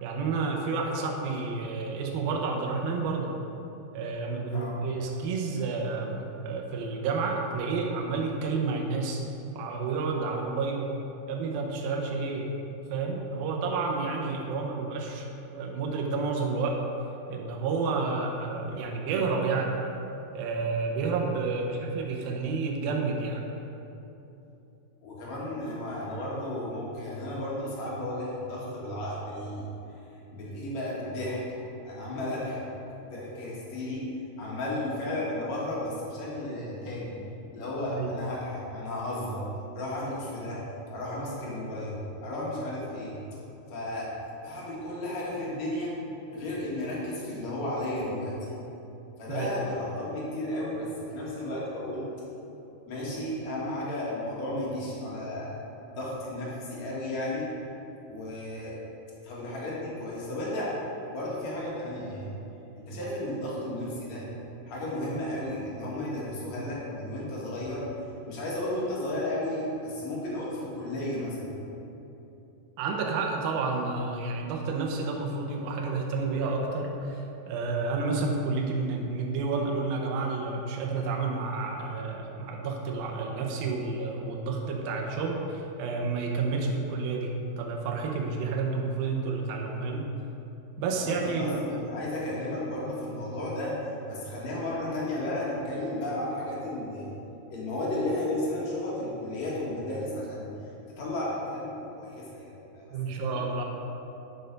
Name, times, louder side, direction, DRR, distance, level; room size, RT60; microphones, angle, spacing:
voice 1, 0.0-3.4 3.9-9.2 9.6-11.0 11.3-12.5 12.9-16.8 17.3-19.8 20.3-23.5 37.9-38.1 49.3-49.5 72.8-90.1 90.8-91.6 102.9-103.6, right 4 dB, 80° right, 0 dB, 2.2 m, -30 dB
voice 2, 4.5-4.8 25.0-29.7 30.3-31.6 31.8-32.7 33.1-37.2 37.5-39.5 39.7-43.2 43.7-44.1 44.4-46.0 46.3-48.5 49.2-52.1 52.9-55.6 55.9-57.5 58.1-58.8 59.2-60.8 61.1-62.4 62.7-64.4 64.7-67.9 68.3-71.6 90.9-93.8 94.1-97.1 97.5-100.5 101.0-103.6, left 1 dB, 50° left, -6 dB, 2.4 m, -33 dB
9.2 x 6.4 x 5.2 m, 2.9 s
omnidirectional pair, 5.2 m